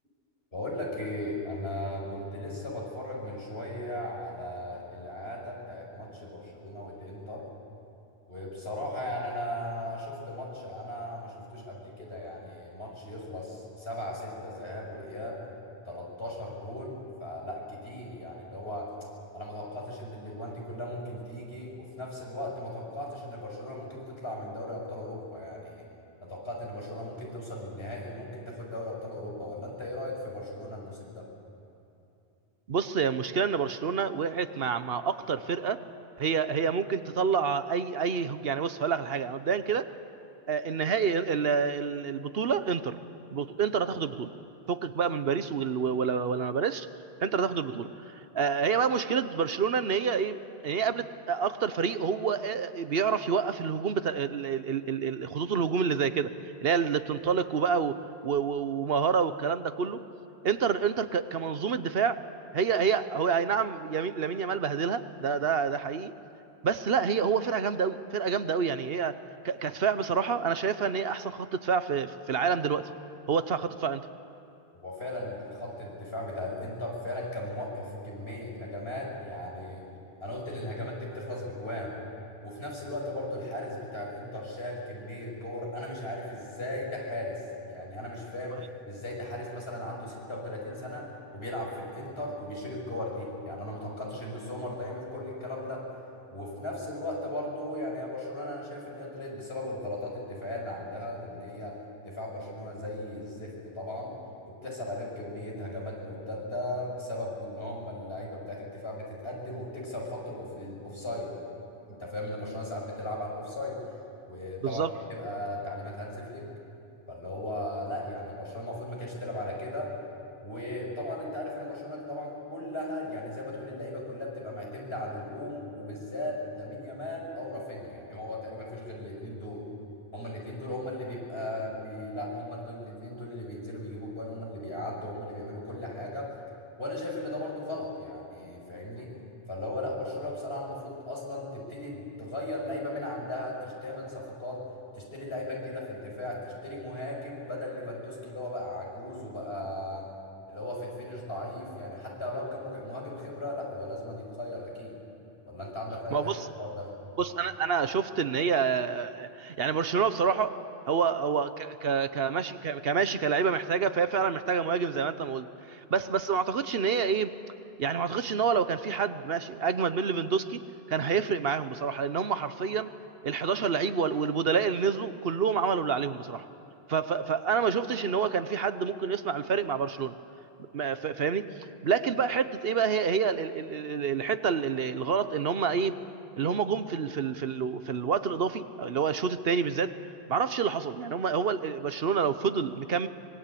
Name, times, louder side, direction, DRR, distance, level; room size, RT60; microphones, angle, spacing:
voice 1, 0.5-7.5 8.3-15.4 15.8-18.9 19.3-25.9 26.2-31.3 74.8-79.9 80.2-81.9 82.4-87.4 87.7-88.6 88.9-95.8 96.3-101.8 102.0-104.1 104.5-111.3 111.9-113.8 114.3-116.5 117.1-120.0 120.4-129.7 130.1-136.3 136.8-139.1 139.5-144.6 144.9-150.1 150.5-154.9 155.4-156.2 156.6-156.9, left 1 dB, 80° left, -2 dB, 6.3 m, -37 dB
voice 2, 32.7-35.8 36.2-39.9 40.5-43.0 43.3-44.3 44.7-46.9 47.2-56.3 56.6-60.0 60.4-62.2 62.5-66.1 66.6-69.2 69.4-72.9 73.3-74.1 114.6-114.9 156.1-156.5 157.2-160.6 160.9-167.3 167.8-170.6 170.9-172.9 173.2-176.4 176.9-180.1 180.7-181.5 181.8-186.0 186.4-190.0 190.3-193.1, right 6 dB, 70° right, 12 dB, 1.1 m, -28 dB
25.5 x 22.0 x 8.5 m, 2.7 s
omnidirectional pair, 1.0 m